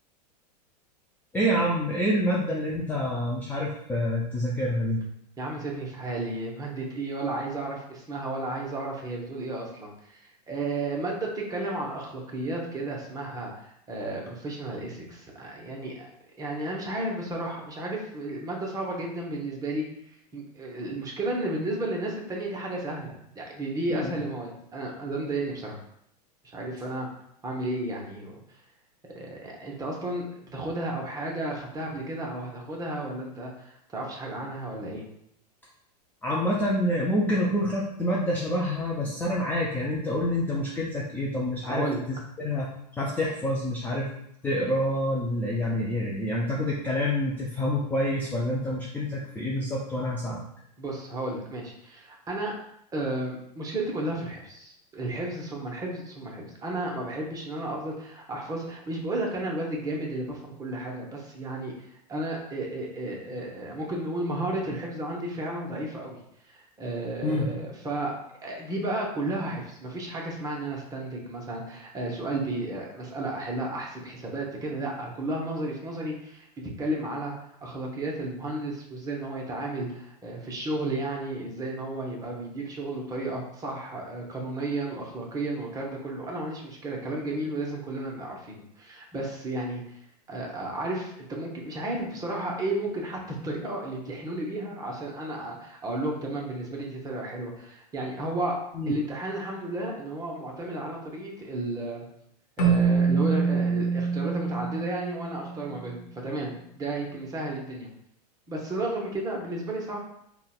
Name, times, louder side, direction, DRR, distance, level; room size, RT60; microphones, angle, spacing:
voice 1, 1.3-5.0 23.9-24.1 36.2-44.1 44.4-50.4 67.2-67.5 98.7-98.9, left 1 dB, 10° left, -5 dB, 0.4 m, -27 dB
voice 2, 5.4-16.1 16.4-19.8 20.3-25.8 26.5-27.1 27.4-28.4 29.1-35.0 41.6-42.0 50.8-52.5 52.9-66.2 66.4-68.1 68.4-77.3 77.6-90.0 90.3-98.6 98.9-102.1 102.6-107.9 108.5-110.0, right 2 dB, 15° right, -1 dB, 0.7 m, -33 dB
Keyboard (musical), 102.6-105.8, right 5 dB, 70° left, 0.7 m, -25 dB
3.8 x 2.2 x 2.3 m, 0.74 s
hypercardioid pair, 110°, 21 cm